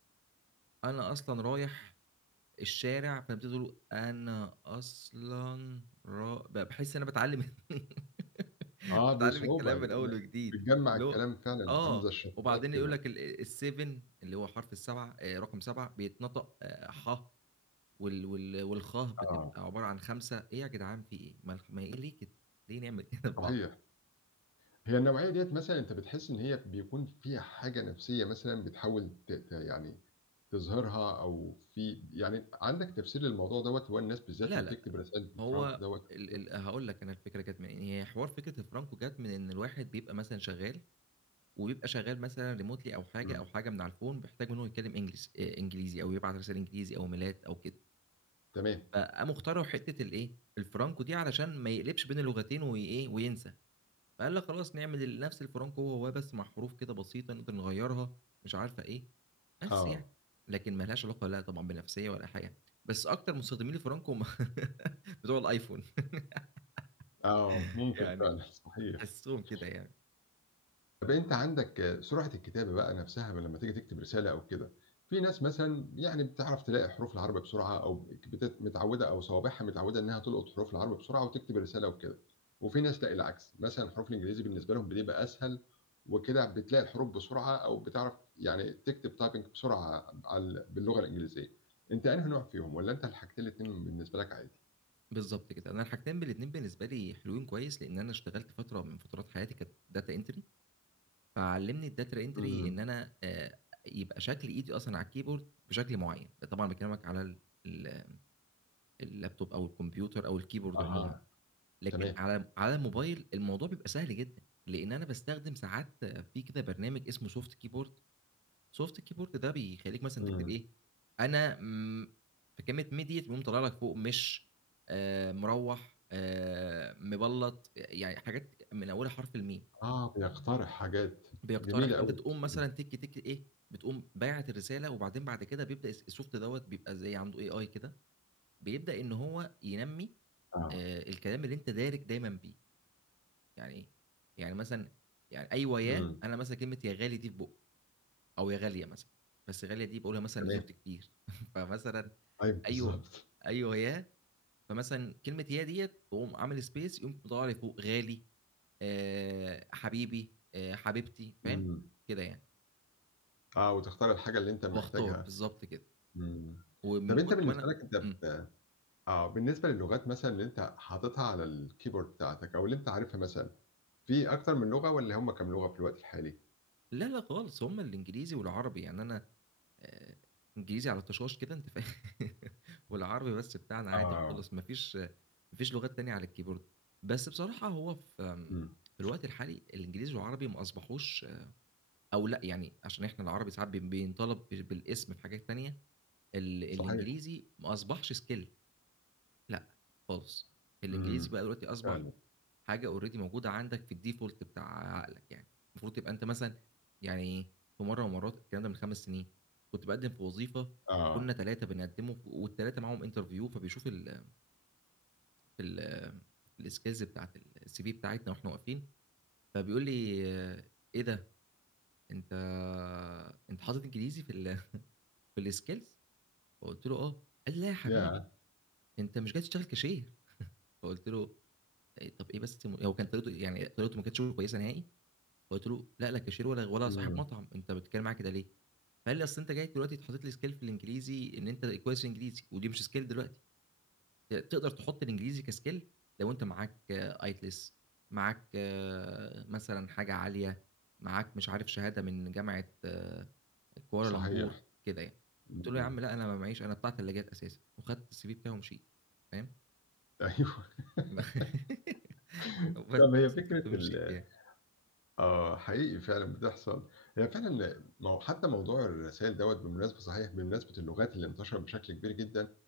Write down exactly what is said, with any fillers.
أنا أصلًا رايح الشارع فبتقول له أنا أصلًا را ب باحس إن أنا باتعلّم آه، باتعلّم بصعوبة الكلام من أول ب وجديد، بتجمّع اللي هو الكلام فعلًا حافظ آه، الشفرات وبعدين يقول كده. لك ال الseven اللي هو حرف السبعة آآ رقم سبعة بيتنطق آآ ح وال وال والخ آه. بتبقى عبارة عن خمسة إيه يا جدعان في إيه؟ ما الخ ما إيه ليه كده؟ ليه نعمل كده في بعض؟ صحيح. هي النوعية ديّة مثلًا أنت بتحس إن هي بيكون فيها حاجة نفسية مثلًا بتحاول ت ت يعني تظهرها أو في يعني عندك تفسير للموضوع دوّة، اللي هو الناس بالذات لا، اللي لأ، بتكتب رسايل بالفرانكو هو دوّة؟ ال ال هاقول لك أنا الفكرة جات منين، هي حوار فكرة الفرانكو جات من إن الواحد بيبقى مثلًا شغّال وبيبقى شغّال مثلًا remotely أو حاجة أو إمم، حاجة من على الفون بيحتاج إن هو يتكلّم إنجليش آآ إنجليزي أو يبعت رسايل إنجليزي أو إيميلات أو كده، تمام، فقاموا اخترعوا حتّة الإيه، الفرانكو دي علشان ما يقلبش بين اللغتين وي إيه، وينسى، فقال لك خلاص نعمل ال نفس الفرانكو هو، هو بس مع حروف كده بسيطة نقدر نغيّرها مش عارفة إيه، بس يعني، آه، لكن ما لهاش علاقة لا طبعًا بنفسيّة ولا حاجة، بس أكتر مستخدمين الفرانكو هم بتوع الأيفون آه، ممكن يعني فعلًا صحيح. تحسّهم كده يعني. طب أنت عندك سرعة الكتابة بقى نفسها لمّا تيجي تكتب رسالة أو كده، في ناس مثلًا يعني بتعرف تلاقي حروف العربي بسرعة أو بت متعودة أو صوابعها متعودة إنها تلقط حروف العربي بسرعة وتكتب الرسالة وكده، وفي ناس لأ العكس، مثلًا حروف الإنجليزي بالنسبة لهم بتبقى أسهل وكده بتلاقي الحروف بسرعة أو بتعرف يعني تكتب typing بسرعة على ال باللغة الإنجليزية، أنت أنهي نوع فيهم والّا أنت الحاجتين الاتنين بالنسبة لك عادي؟ بالضبط كده، أنا الحاجتين بالاتنين بالنسبة لي حلوين كويس، لإن أنا اشتغلت فترة من فترات حياتي كانت data entry فعلّمني الdata entry إمم، إن أنا آآ يبقى شكل إيدي أصلًا على الكيبورد بشكل معيّن، طبعًا باكلمك على ال ال اللابتوب أو الكمبيوتر أو الكيبورد عمومًا، أها، لكن تمام، على على الموبايل الموضوع بيبقى سهل جدًا، لإن أنا باستخدم ساعات في كده برنامج اسمه soft keyboard soft keyboard ده بيخلّيك مثلًا تكتب إمم، إيه، أنا م في كلمة immediate بيقوم طالع لك فوق مش، آآ مروّح، آآ مبلّط، يعني حاجات من أولها حرف الميم. آه بيقترح حاجات، بيقترح، جميلة فأنت أوي، تقوم إمم، مثلًا تِك، تِك إيه، بتقوم باعت الرسالة وبعدين بعد كده بيبدأ الس الsoft دوّة بيبقى زي عنده إيه آي كده، بيبدأ إن هو ينمّي آه، آآ الكلام اللي أنت دارج دايمًا بيه، يعني إيه؟ يعني مثلًا يعني أيوه ياه، إمم، أنا مثلًا كلمة يا غالي دي في بُقّي أو يا غالية مثلًا، بس غالية دي باقولها مثلًا تمام. لزوجتي كتير فمثلًا أيوه أيوه، بالضبط. أيوه ياه، فمثلًا كلمة ياه ديّة باقوم عامل space يقوم مطلّع لي فوق غالي، آآ حبيبي، آآ حبيبتي، فاهم؟ إمم. كده يعني. آه، وتختار الحاجة اللي أنت باختار، محتاجها. بالضبط كده. إمم. طَب ومن أنت كتر ما بالنسبة أنا لك أنت إمم. ب آه، بالنسبة للغات مثلًا اللي أنت حاططها على الكيبورد بتاعتك أو اللي أنت عارفها مثلًا، في أكتر من لغة والّا هم كام لغة في الوقت الحالي؟ لا، لا خالص، هم الإنجليزي والعربي، يعني أنا آآ إنجليزي على طشاش كده أنت فاهم، والعربي بس بتاعنا عادي آه. خالص، ما فيش ما فيش لغات تانية على الكيبورد. بس بصراحة هو في آمم، إمم. في الوقت الحالي الإنجليزي والعربي ما أصبحوش، أو لأ، يعني عشان إحنا العربي ساعات بين بينطلب ب بالاسم في حاجات تانية، ال صحيح. الإنجليزي ما أصبحش skill لأ، خالص. الإنجليزي إمم. بقى دلوقتي أصبح فعلًا. حاجة already موجودة عندك في الdefault بتاع عقلك يعني، المفروض تبقى أنت مثلًا يعني في مرّة من المرّات الكلام ده من خمس سنين، كنت باقدّم في وظيفة آه. كنا تلاتة بنقدّموا ف والتلاتة معاهم interview فبيشوف ال ال الskills بتاعة الCV بتاعتنا وإحنا واقفين، فبيقول لي: "إيه ده، أنت أنت حاطط إنجليزي في ال في الskills؟" فقُلت له: "آه." قال لي: "لا يا حبيبي، ياه! أنت مش جاي تشتغل كاشير." فقُلت له: "آآ طَب إيه بس م" هو كان طريقته يعني طريقته ما كانتش كويسة نهائي، فقُلت له: "لأ، لا كاشير ولا ولا صاحب إمم. مطعم، أنت بتتكلم معايا كده ليه؟" فقال لي: "أصل أنت جاي دلوقتي ت حاطط لي skill في الإنجليزي إن أنت كويس في الإنجليزي، ودي مش skill دلوقتي، ت تقدر تحط الإنجليزي كskill لو أنت معاك آيلتس، معاك مثلًا حاجة عالية، معاك مش عارف شهادة من جامعة كوالالمبور." صحيح. كده يعني. قُلت له: "يا عم إمم. لأ، أنا ما معييش، أنا بتاع تلاجات أساسًا." وخدت الCV بتاعي ومشيت، فاهم؟ أيوه. بس طَب هي فكرة ومشيت ال يعني. آه، حقيقي فعلًا بتحصل. هي فعلًا ما هو حتى موضوع الرسايل دوّة بالمناسبة صحيح بمناسبة اللغات اللي انتشرت بشكل كبير جدًا،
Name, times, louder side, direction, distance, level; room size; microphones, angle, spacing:
voice 1, 0.8-1.9 2.6-7.8 8.8-10.5 10.9-11.2 11.7-12.0 12.4-17.2 18.0-19.2 19.5-22.1 22.7-23.5 34.4-34.7 35.4-35.8 36.1-40.8 41.6-47.7 48.9-50.3 50.6-53.5 54.2-58.1 58.4-59.0 59.6-60.0 60.5-62.5 62.8-66.4 67.5-68.2 69.0-69.9 95.1-98.4 98.7-99.5 99.9-100.3 101.4-103.5 103.8-105.4 105.7-107.4 107.6-108.2 109.0-111.1 111.8-114.3 114.7-117.9 118.7-120.6 121.2-122.1 122.7-124.4 124.9-128.4 128.7-129.6 131.4-132.8 133.1-133.4 133.8-137.9 138.6-140.1 140.7-142.5 143.6-143.9 144.4-144.9 145.3-147.5 148.4-149.0 149.5-151.0 151.3-152.1 152.6-153.0 153.4-154.0 154.7-158.2 158.8-160.3 160.5-161.7 162.1-162.4 164.7-165.8 166.8-167.6 168.0-168.1 176.9-179.2 179.8-180.1 180.6-185.1 185.5-186.6 187.0-188.5 189.0-191.5 192.1-195.7 196.3-198.5 199.5-199.6 200.1-200.4 200.8-202.0 202.7-205.4 205.8-206.5 207.0-207.4 207.8-209.3 209.8-210.7 211.1-214.2 215.6-216.2 216.6-217.3 217.7-218.8 219.5-220.6 220.9-221.2 222.1-224.7 225.4-225.8 226.6-227.2 227.5-228.1 229.0-230.1 230.8-231.3 232.0-234.8 235.5-238.4 239.1-243.3 244.3-245.8 246.2-247.7 248.1-250.6 251.0-253.3 253.9-254.5 254.9-255.1 255.6-257.6 257.9-258.7 259.3-259.5 261.1-261.4 261.9-262.0 262.3-262.6 262.9-263.0 263.6-264.2, right 4 dB, 55° right, 0.6 m, -38 dB
voice 2, 8.9-10.1 10.5-12.2 12.5-12.9 19.2-19.5 23.4-23.7 24.9-30.0 30.5-36.0 36.3-36.4 43.2-43.4 48.5-48.8 59.7-60.0 67.2-69.0 71.0-74.7 75.1-82.1 82.6-85.6 86.1-91.5 91.9-94.5 102.4-102.8 110.7-111.2 111.9-112.1 120.2-120.5 129.8-131.2 131.6-132.2 132.4-132.6 140.5-140.8 145.8-146.2 150.4-150.6 152.4-153.0 161.4-161.8 163.5-165.2 166.1-166.6 167.1-168.5 169.1-173.5 174.1-176.3 183.9-184.4 188.5-188.7 196.8-197.1 200.9-201.3 201.8-202.1 210.9-211.2 227.9-228.2 236.9-237.2 254.1-254.5 255.5-255.9 260.2-261.5 262.4-264.2 265.2-272.5, left 2 dB, 75° left, 1.1 m, -34 dB
11.0 x 6.0 x 7.5 m
head